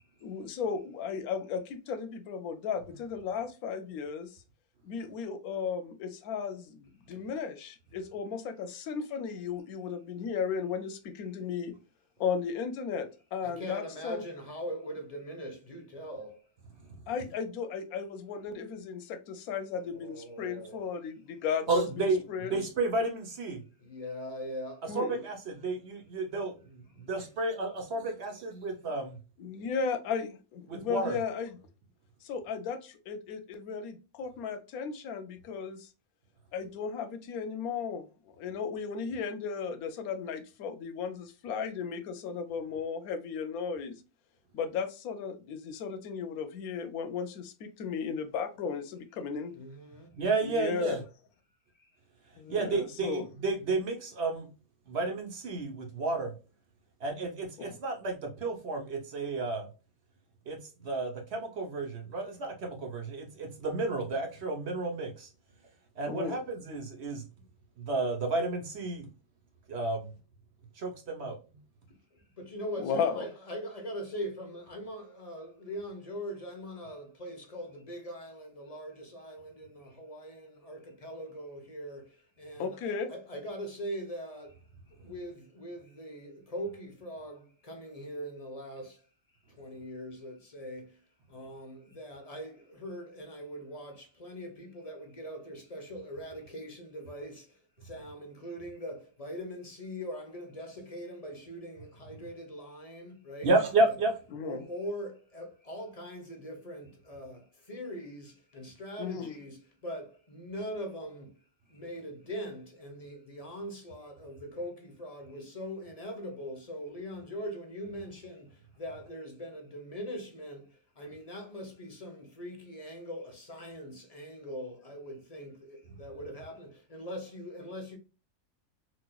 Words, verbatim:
so I, I, I keep telling people about that. Within the last five years, we, we um, it has diminished. It's almost like a symphony you, you would have been hearing when you're speaking to me on the internet. And I can't that's imagine so, how it would have diminished. Do tell. I, I do I, I was wondering if it's insecticides that they've been spraying for the, the gardens. Oh, they, they spray vitamin C. Yeah, yeah. Ascorbic acid. They you, you they'll they'll spray uh, ascorbic acid with um yeah I with well, water. Yeah, I so I that it, it, it really caught my attention because I don't have it here anymore. You know, we only hear the the sort of night frog, the ones that fly, they make a sort of a more heavier noise. But that sort of is the sort of thing you would have heard once you speak to me in the background. It's be coming in. Mm-hmm. Yeah, yeah, yeah, yeah. Yeah, they, so, they, they, they mix um vitamin C with water, and it, it's it's not like the pill form. It's a uh, it's the the chemical version. Right? It's not a chemical version. It's it's the mineral, the actual mineral mix. And what happens is is the the vitamin C um, chokes them out. But you know what? Wow. I, I, I gotta say, from the, I'm on uh, Leon George. I'm on a place called the Big Island, the largest island in the Hawaiian archipelago here. And okay. I, I gotta say that with with the coqui frog coming here in the last twenty years, let's say, um, that I heard, and I would watch plenty of people that would get out their special eradication device, Sam, including the vitamin C, or I'm going to desiccate them by shooting hydrated lime, right? Yep, yep, yep. Or, or all kinds of different uh, theories and strategies, mm. but none of them made a dent, and the, the onslaught of the coqui frog was so inevitable. So, Leon George, when you mentioned that there's been a diminishment, I mean, that must be some freaky angle, a science angle, I would think, that would have happened, unless you, unless you...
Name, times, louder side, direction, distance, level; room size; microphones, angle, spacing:
voice 1, 0.2-4.4 4.8-11.7 12.2-14.2 17.1-22.6 24.9-25.2 29.4-31.5 32.2-35.9 36.5-38.1 38.4-44.0 44.5-49.5 50.4-51.0 52.4-53.3 57.6-57.8 66.0-66.4 72.8-73.2 82.6-83.1 104.3-104.6 109.0-109.3, left 6 dB, 85° left, 1.1 m, -35 dB
voice 2, 13.4-16.5 19.7-20.8 23.8-24.9 49.5-50.1 51.8-51.9 72.1-84.6 85.0-89.0 89.5-91.0 91.3-103.5 103.9-104.0 104.4-111.4 111.7-128.0, equal, 35° left, 0.7 m, -42 dB
voice 3, 21.7-23.6 24.9-29.2 30.7-31.2 50.2-51.0 52.5-54.5 54.9-56.3 57.0-59.7 60.5-65.3 66.0-67.2 67.8-69.1 69.7-70.1 70.8-71.6 103.4-104.1, right 3 dB, 55° right, 0.9 m, -31 dB
4.1 x 2.5 x 2.2 m
omnidirectional pair, 1.5 m